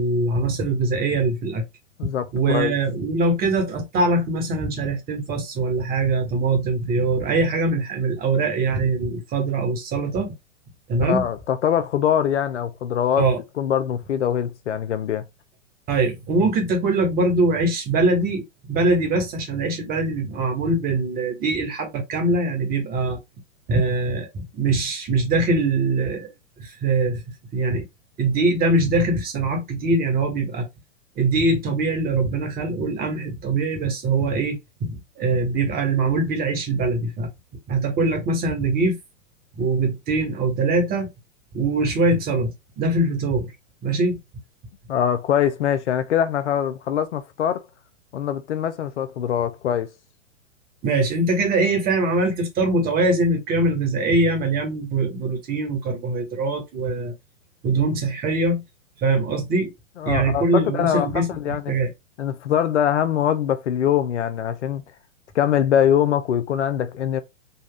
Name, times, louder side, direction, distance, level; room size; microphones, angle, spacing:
voice 1, 0.0-1.6 2.0-10.3 10.9-11.2 13.2-13.4 15.9-18.4 18.7-23.2 23.7-26.3 26.6-27.2 27.5-27.8 28.2-30.7 31.2-37.3 37.7-39.0 39.5-41.1 41.5-43.5 43.8-44.2 50.8-57.1 57.6-58.6 59.0-59.7 60.1-61.9, right 2 dB, 25° right, 1.4 m, -22 dB
voice 2, 2.0-2.7 11.0-13.3 13.6-15.2 44.9-47.6 48.1-49.9 60.0-61.7 62.2-64.8 65.3-67.2, left 9 dB, 65° left, 0.6 m, -23 dB
4.1 x 2.4 x 3.5 m
figure-of-eight pair, 110°, 38 cm